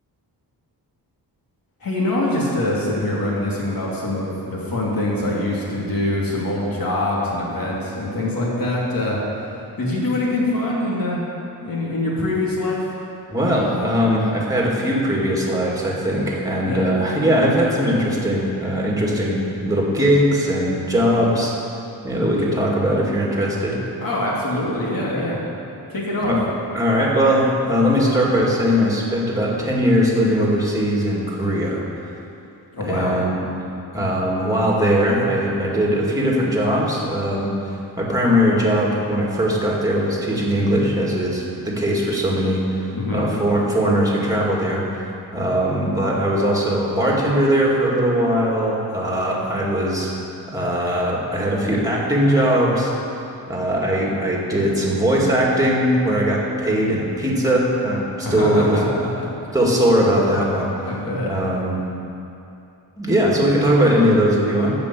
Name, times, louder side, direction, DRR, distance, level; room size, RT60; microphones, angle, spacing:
voice 1, 1.8-9.2 9.8-11.2 11.6-12.9 16.6-17.0 24.0-25.4 25.9-26.3 32.7-33.1 42.9-43.3 58.2-59.3 60.8-61.3, left 1 dB, 55° left, -5 dB, 2.8 m, -24 dB
voice 2, 13.3-21.5 22.0-23.8 26.3-26.4 26.7-31.8 32.8-33.5 33.9-37.5 38.0-44.8 45.3-50.1 50.5-52.9 53.5-58.8 59.5-60.7 61.3-61.8 63.0-64.7, equal, 10° right, -3 dB, 2.2 m, -20 dB
13.0 x 5.3 x 8.3 m, 2.7 s
wide cardioid pair, 135°, 42 cm